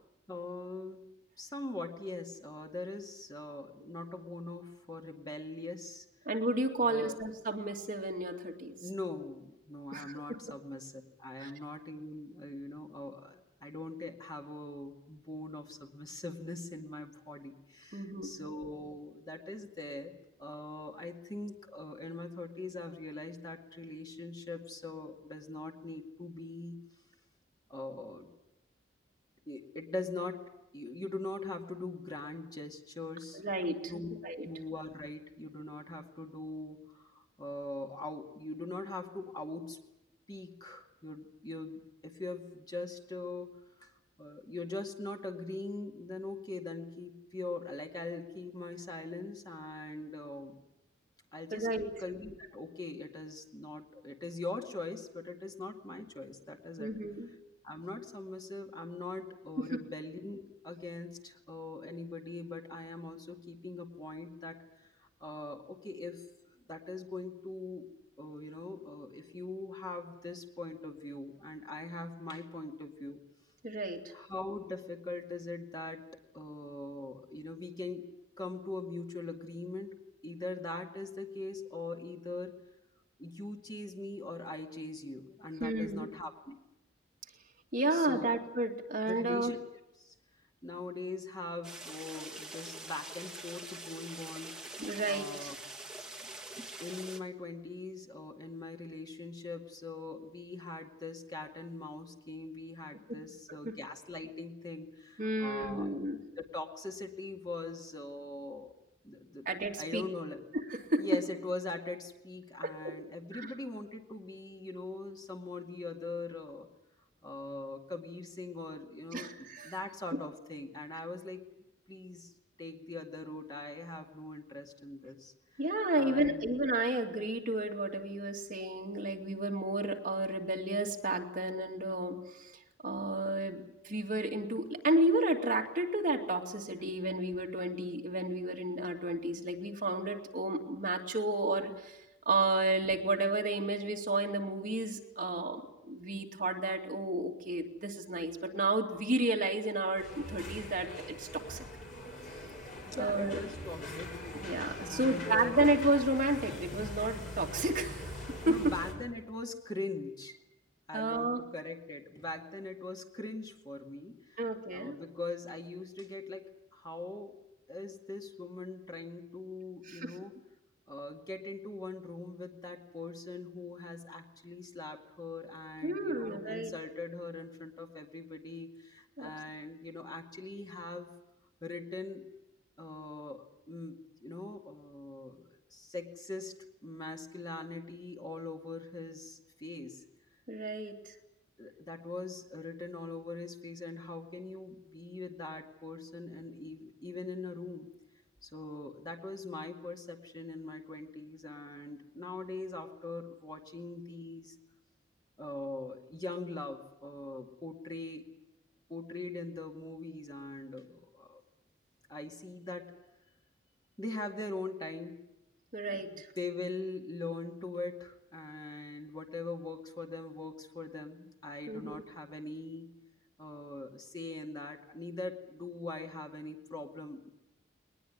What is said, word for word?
Uh, Somewhat, yes. Uh, there is uh, not a bone of uh, rebellious. And would you call Uh, yourself submissive in your thirties? no, no, I am not submissive. I am not even, uh, you know, uh, I don't have a bone of submissiveness in my body. Mm-hmm. So that is there. Uh, I think uh, in my thirties, I've realized that relationships uh, does not need to be uh, it does not you, you do not have to do grand gestures to Right, prove right. you are right. You do not have to do uh, out you do not have to outspeak you you if you have just uh, uh, you're just not agreeing, then okay, then keep your like I'll keep my silence, and uh, I'll just keep Right. calling that okay, it is not, it is your choice, but it is not my choice. That is it. Mm-hmm. I'm not submissive. I'm not uh, rebelling against uh, anybody, but I am also keeping a point that uh, okay, if that is going to uh, you know uh, if you have this point of view and I have my point of view, Right. how difficult is it that uh, you know we can come to a mutual agreement? Either that is the case, or either you chase me or I chase you, and that is not Hmm. happening. Yeah, So that's what. the And uh, relationships nowadays have uh, this back and forth going on. Uh, right. in my twenties, uh, in my relationships, so we had this cat and mouse game, we had this uh, gaslighting thing. uh, Hmm. the toxicity was uh, the, At the, its I don't peak. know, like, yes, it was at its peak, and everybody wanted to be, you know, some or the other uh, uh, Kabir Singh, or you know, that sort of thing. And I was like, please take the other route, I have no interest in this. Yeah, even And even I agree to it. Whatever you were saying, like we were more uh, rebellious back then, and uh, uh, we were into, and we were attracted to that toxicity when we were twenty, when we were in our twenties. Like we found it oh, macho, or uh, like whatever the image we saw in the movies. Uh, we thought that, oh, okay, this is nice, but now we realize in our thirties that it's toxic. yeah, it Uh, is toxic. yeah, so And back uh, then it was romantic, it was not toxic. no, back then it was cringe. I want to Uh, correct it. Back then it was cringe for me, uh, okay. because I used to get like, how is this woman trying to, you know, uh, get into one room with that person who has actually slapped her and, you Hmm, know, right. insulted her in front of everybody, Abs- and, you know, actually have written uh, mm, you know, uh, sexist masculinity all over his face. Right. That was written all over his face, and how can you be with that person and ev- even in a room? So that was my perception in my twenties. And nowadays, after watching these uh, young love uh, portray portrayed in the movies, and uh, I see that they have their own time, Right. they will learn to it, and whatever works for them works for them. I do not Mm-hmm. have any uh, say in that, neither do I have any problem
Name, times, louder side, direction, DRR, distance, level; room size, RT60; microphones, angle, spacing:
voice 1, 0.3-1.0 1.4-6.0 6.8-7.2 8.8-20.1 20.4-26.8 27.7-28.3 29.5-34.1 34.4-39.8 40.3-43.5 43.8-43.9 44.2-50.5 51.3-51.7 52.0-56.9 57.3-57.4 57.6-66.2 66.7-67.9 68.2-73.2 74.1-76.1 76.3-78.0 78.4-79.9 80.2-82.6 83.2-86.6 87.9-88.3 89.1-89.6 90.0-90.1 90.6-94.5 95.1-95.6 96.2-96.3 96.8-106.0 106.4-108.7 109.0-109.5 109.8-110.5 111.0-116.7 117.2-121.4 121.9-122.3 122.6-125.7 125.9-126.5 152.9-154.2 154.8-155.6 158.4-160.4 160.9-167.4 167.7-170.3 170.9-181.1 181.6-182.2 182.8-190.0 191.6-197.9 198.4-204.6 205.4-208.3 208.9-211.4 212.1-212.9 214.0-215.2 215.9-222.9 223.4-227.3, left 2 dB, 20° left, 2 dB, 2.1 m, -42 dB
voice 2, 6.3-8.7 9.9-10.2 11.4-11.5 17.9-18.4 33.4-33.8 34.2-34.5 51.5-51.9 56.8-57.3 73.6-74.0 85.6-86.1 87.7-89.5 94.8-95.5 105.2-106.2 109.5-110.0 110.5-111.0 112.6-112.9 113.3-113.5 119.1-119.8 125.6-132.5 132.8-142.0 142.3-145.6 145.9-151.6 152.9-153.4 154.4-158.7 160.9-161.4 164.4-165.0 169.9-170.1 175.8-176.7 179.2-179.3 190.5-191.0 215.7-216.3 221.7-222.0, right 2 dB, 45° right, 1 dB, 2.5 m, -32 dB
sound 1, 91.6-97.2, right 2 dB, 5° right, 1.7 m, -45 dB
sound 2, 150.0-158.9, left 1 dB, 45° left, 6.6 m, -43 dB
21.0 x 20.5 x 9.6 m, 0.92 s
head